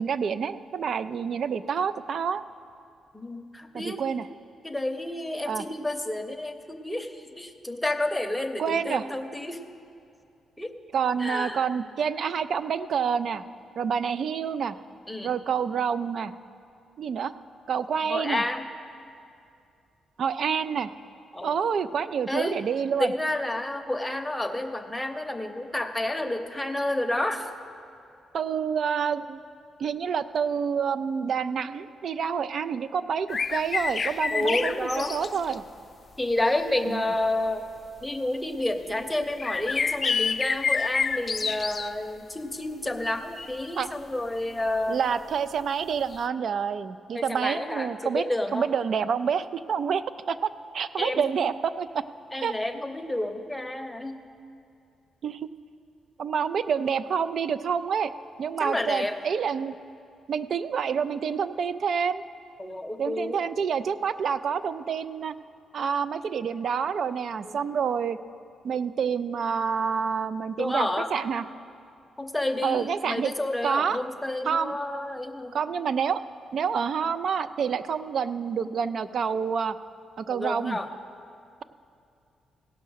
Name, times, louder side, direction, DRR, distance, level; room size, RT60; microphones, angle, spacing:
voice 1, 0.0-2.4 3.7-4.3 5.5-5.6 8.6-9.0 10.9-13.4 13.8-14.8 15.2-16.3 17.0-17.3 17.7-18.4 20.2-20.9 21.4-23.1 28.3-29.4 29.8-35.6 36.8-37.0 43.8-43.9 44.9-48.2 48.5-50.4 50.7-52.0 52.3-52.6 55.2-55.5 56.2-58.1 58.4-59.7 60.3-62.2 63.0-65.3 65.7-68.2 68.6-71.4 72.6-73.3 73.6-74.0 74.4-74.8 75.5-76.2 76.5-79.8 80.2-80.8, right 7 dB, 60° right, 13 dB, 0.4 m, -28 dB
voice 2, 3.1-4.0 4.6-9.6 10.6-10.8 11.2-11.7 15.1-15.3 18.1-18.7 21.3-21.6 22.3-22.6 23.0-27.5 34.3-35.1 36.2-37.6 38.0-45.0 47.1-48.7 51.0-51.2 52.3-54.2 58.6-59.2 62.6-63.4 67.4-67.6 70.6-71.1 72.2-75.6 80.3-80.9, left 1 dB, 5° left, 5 dB, 0.8 m, -30 dB
sound 1, 33.3-35.6 36.5-36.6 37.4-37.5 39.4-41.9 43.4-43.5 46.1-46.2, left 5 dB, 40° left, 0.3 m, -28 dB
16.5 x 5.6 x 6.3 m, 2.5 s
cardioid pair, 80°, 0 cm